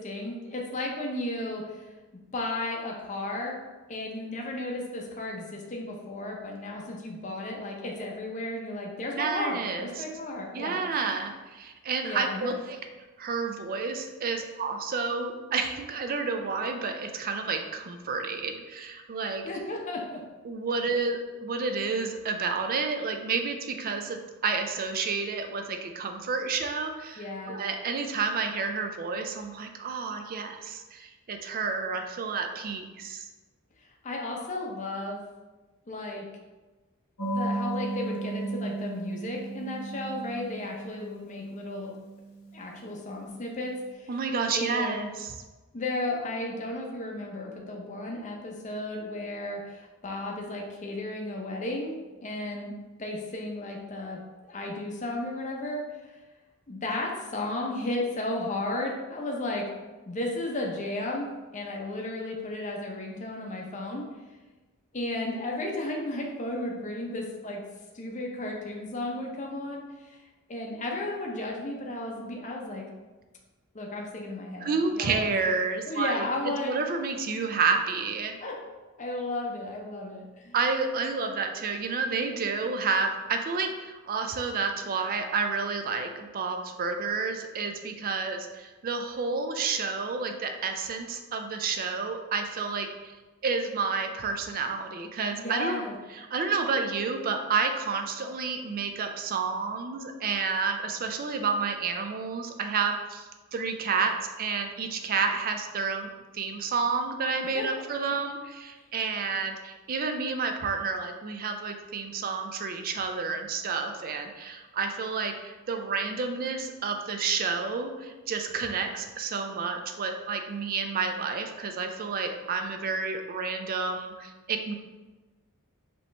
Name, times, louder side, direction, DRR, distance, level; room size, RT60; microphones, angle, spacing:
voice 1, 0.0-1.9 2.3-3.6 3.9-11.3 12.0-12.5 19.4-20.2 27.2-27.6 34.0-35.2 35.9-36.3 37.2-41.9 42.5-44.1 44.5-45.0 45.7-52.7 53.0-55.8 56.7-59.6 60.1-61.3 61.5-64.1 64.9-67.6 67.9-70.2 70.5-72.8 73.7-75.4 75.9-76.8 78.4-78.5 79.0-80.5 95.3-95.9 107.5-107.7, left 2 dB, 35° left, 0 dB, 0.6 m, -34 dB
voice 2, 9.1-10.0 10.5-12.8 13.2-19.5 20.4-33.3 44.1-45.3 74.6-78.4 80.5-93.1 93.4-95.8 96.1-106.1 106.3-124.7, right 4 dB, 40° right, 5 dB, 0.4 m, -30 dB
sound 1, 37.2-43.4, right 3 dB, 65° left, 1.0 m, -35 dB
5.2 x 2.9 x 3.3 m, 1.2 s
head